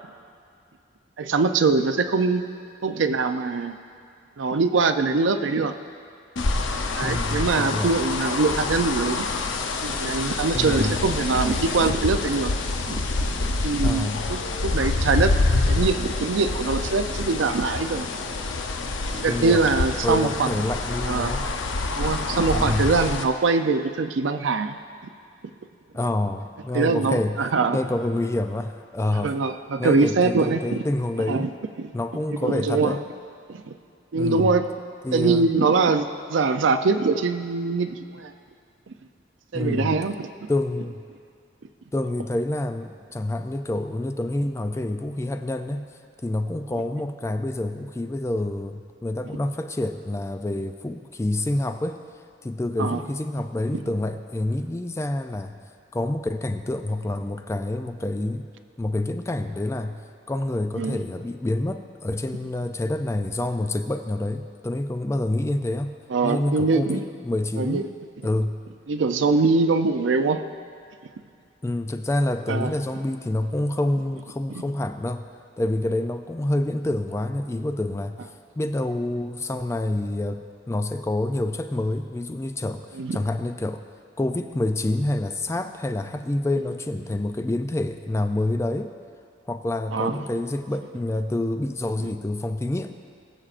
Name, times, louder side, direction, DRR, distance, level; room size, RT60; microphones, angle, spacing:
voice 1, 1.2-2.5 2.8-3.8 4.4-5.7 7.0-9.3 9.8-12.5 12.9-13.0 13.6-18.1 19.1-20.6 21.1-21.3 22.0-24.8 26.7-27.8 29.2-30.8 31.3-31.5 31.8-31.9 32.4-33.0 33.5-33.7 34.1-34.7 35.1-38.3 38.9-39.0 39.5-40.3 52.8-53.0 60.8-61.0 66.1-67.0 67.6-67.9 68.9-70.4 72.5-72.7 74.5-74.6 83.0-83.2 89.9-90.2 92.0-92.1, right 4 dB, 85° right, 9 dB, 0.5 m, -23 dB
sound 1, 6.4-23.2, left 3 dB, 90° left, 0.7 m, -26 dB
voice 2, 7.0-7.9 10.5-11.0 13.8-14.3 19.3-19.6 20.0-21.5 22.5-22.9 25.9-27.4 27.7-29.3 29.8-31.5 31.9-33.0 34.1-34.6 35.0-35.5 39.5-40.0 40.5-41.0 41.9-45.9 46.2-52.0 52.4-55.6 55.9-58.5 58.8-60.0 60.3-65.9 66.2-67.9 68.2-68.6 71.6-75.3 75.6-78.2 78.6-83.8 84.2-88.9 89.5-92.9, left 1 dB, 15° left, 8 dB, 0.3 m, -27 dB
20.5 x 7.3 x 2.5 m, 2.4 s
head